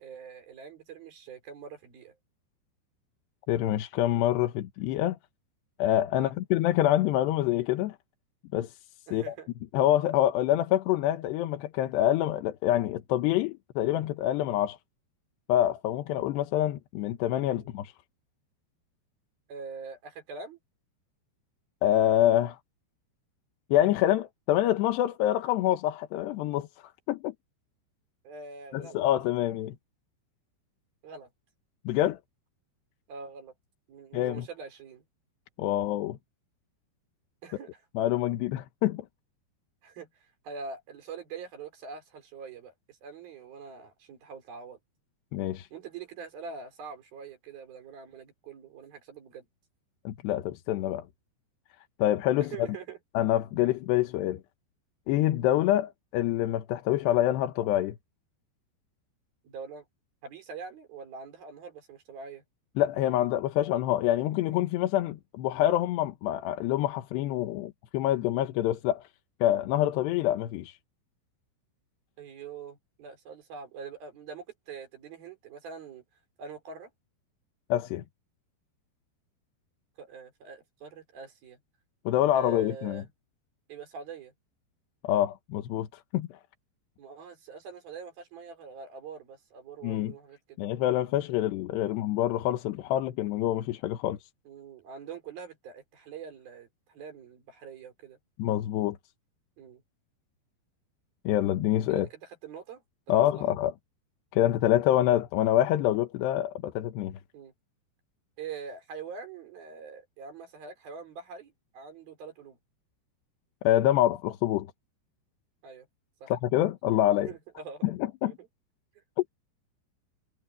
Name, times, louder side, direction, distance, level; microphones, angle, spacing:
voice 1, 0.0-2.2 6.2-6.3 9.1-9.5 17.5-17.7 19.5-20.6 28.2-29.0 31.0-31.3 33.1-33.5 33.9-35.0 37.4-37.8 39.8-44.8 45.7-49.5 52.4-53.0 59.4-59.9 60.2-62.4 72.2-76.0 76.4-76.9 80.0-81.6 82.3-83.1 83.7-84.3 87.0-90.6 91.8-92.0 94.5-98.2 99.6-99.8 101.9-103.4 107.3-107.5 108.4-112.6 115.6-115.9 116.2-116.3 117.2-117.9 118.2-118.5, right 5 dB, 55° right, 6.0 m, -44 dB
voice 2, 3.5-5.2 5.8-8.0 8.5-8.8 9.1-9.3 9.7-14.8 15.5-17.9 21.8-22.6 23.7-26.7 27.1-27.3 28.7-29.8 31.9-32.2 34.1-34.4 35.6-36.2 38.0-39.0 45.3-45.7 50.0-51.1 52.0-52.5 53.1-54.4 55.1-58.0 62.8-69.1 69.4-70.8 77.7-78.0 82.1-83.0 85.0-85.9 86.1-86.3 89.8-90.1 90.6-94.2 98.4-99.0 101.2-102.1 103.1-103.7 104.3-107.2 113.6-114.7 116.3-117.3 117.8-118.3, left 13 dB, 75° left, 3.2 m, -26 dB
omnidirectional pair, 5.1 m